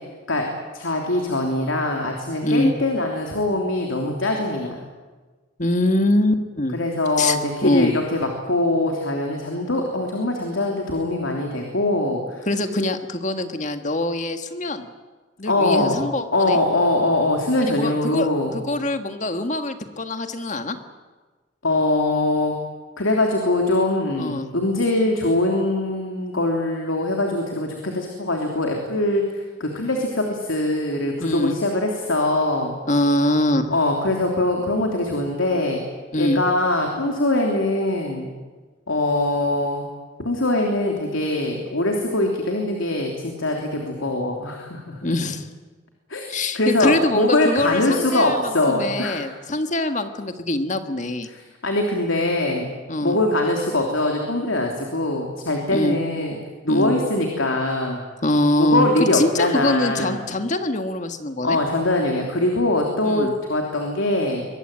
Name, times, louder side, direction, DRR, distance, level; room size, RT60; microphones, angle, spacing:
voice 1, 0.7-4.8 6.7-12.5 15.5-16.0 16.3-18.6 21.6-22.6 23.0-32.7 33.7-35.8 36.2-38.3 38.9-39.9 40.2-45.1 46.1-46.3 46.5-49.3 51.3-52.7 53.0-56.4 56.6-58.0 58.6-60.2 61.4-64.5, left 2 dB, 80° left, 2 dB, 3.2 m, -22 dB
voice 2, 2.4-2.7 5.6-6.8 7.2-7.9 12.5-14.9 15.4-16.6 17.6-20.8 24.2-24.5 31.2-31.6 32.9-33.7 36.1-36.4 45.0-45.5 46.3-51.3 52.9-53.2 55.7-56.0 56.7-57.0 58.2-61.6 63.0-63.3, left 1 dB, 35° left, 7 dB, 1.7 m, -23 dB
24.0 x 21.0 x 9.1 m, 1.3 s
head